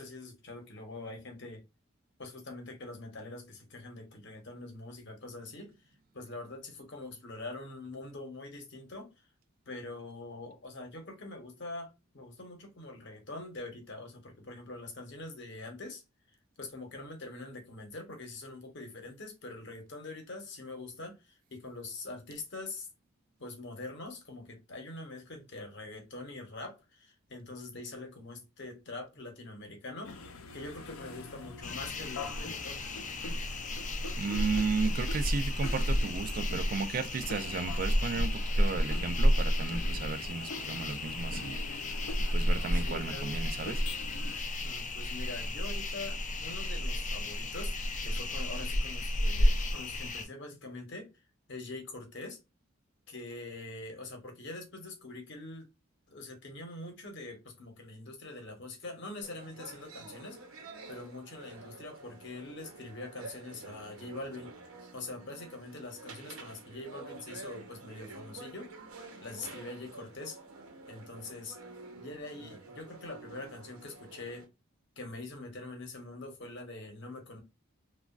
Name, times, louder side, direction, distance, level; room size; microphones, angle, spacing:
voice 1, 0.0-1.6 2.2-5.7 6.1-9.1 9.7-16.0 16.6-22.9 23.4-30.1 30.5-32.8 42.7-43.3 44.6-47.7 48.0-51.1 51.5-52.4 53.1-55.7 56.1-60.4 60.9-64.5 64.9-68.7 69.2-70.4 70.9-71.6 72.0-74.5 75.0-77.4, left 2 dB, 55° left, 0.9 m, -44 dB
sound 1, 30.0-44.4, left 3 dB, 80° left, 0.6 m, -46 dB
sound 2, 31.6-50.3, left 1 dB, 35° left, 0.4 m, -31 dB
voice 2, 34.2-41.6 42.3-43.8, right 4 dB, 40° right, 0.3 m, -34 dB
sound 3, 59.2-74.5, right 3 dB, 85° right, 0.8 m, -49 dB
3.0 x 2.3 x 2.3 m
head